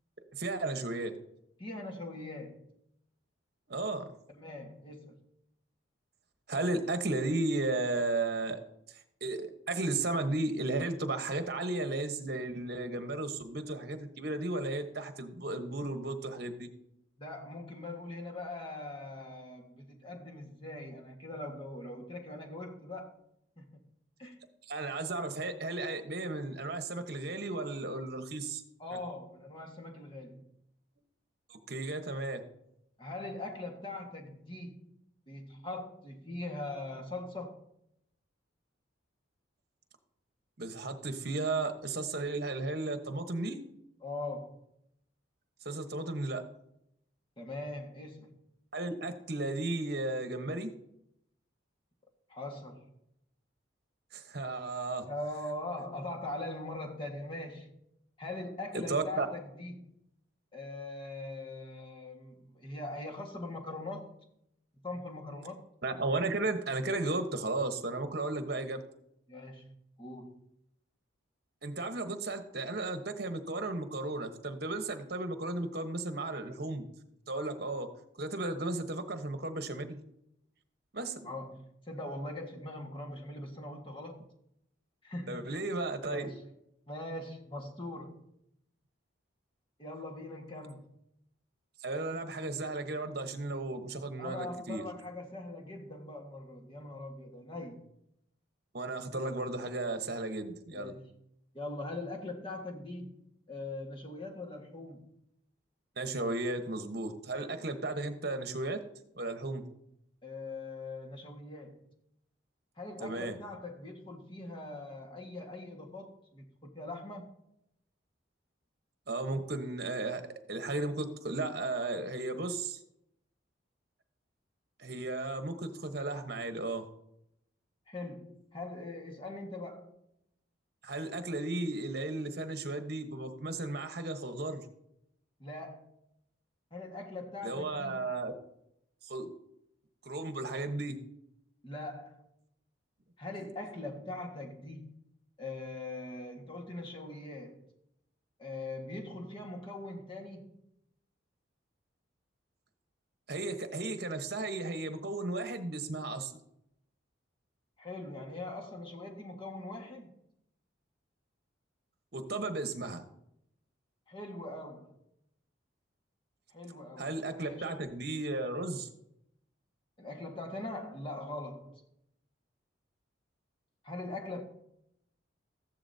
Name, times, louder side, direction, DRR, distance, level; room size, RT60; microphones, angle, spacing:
voice 1, 0.3-1.2 3.7-4.1 6.5-8.6 9.2-16.7 24.7-28.6 28.9-29.0 31.5-32.4 40.6-43.6 45.6-46.4 48.7-50.7 54.1-55.1 58.7-59.3 65.8-68.8 71.6-76.9 77.3-77.9 78.2-80.0 80.9-81.3 85.3-86.3 91.8-94.9 98.7-100.9 106.0-108.8 109.1-109.6 113.0-113.4 119.1-120.2 120.5-122.8 124.8-126.9 130.8-134.6 137.4-138.3 139.0-139.3 140.0-141.0 153.3-156.4 162.1-163.0 167.0-168.9, right 2 dB, 55° right, 7 dB, 1.1 m, -34 dB
voice 2, 1.6-2.7 4.4-5.2 17.2-23.2 23.6-23.8 24.2-24.4 28.8-30.5 33.0-37.6 44.0-44.6 47.4-48.4 52.3-52.9 55.1-57.8 58.2-59.9 60.5-64.1 64.7-65.6 69.3-70.4 81.2-84.3 85.0-85.6 86.0-86.5 86.9-88.2 89.8-90.9 94.2-97.8 100.7-101.1 101.5-105.1 110.2-111.8 112.8-117.3 127.9-130.0 135.4-135.9 136.7-138.1 141.6-142.3 143.2-144.9 145.4-147.7 148.4-150.6 157.8-160.1 164.1-165.0 166.5-167.8 170.0-171.8 173.8-174.4, left 2 dB, 25° left, 1 dB, 1.6 m, -42 dB
14.5 x 11.0 x 2.8 m, 0.77 s
head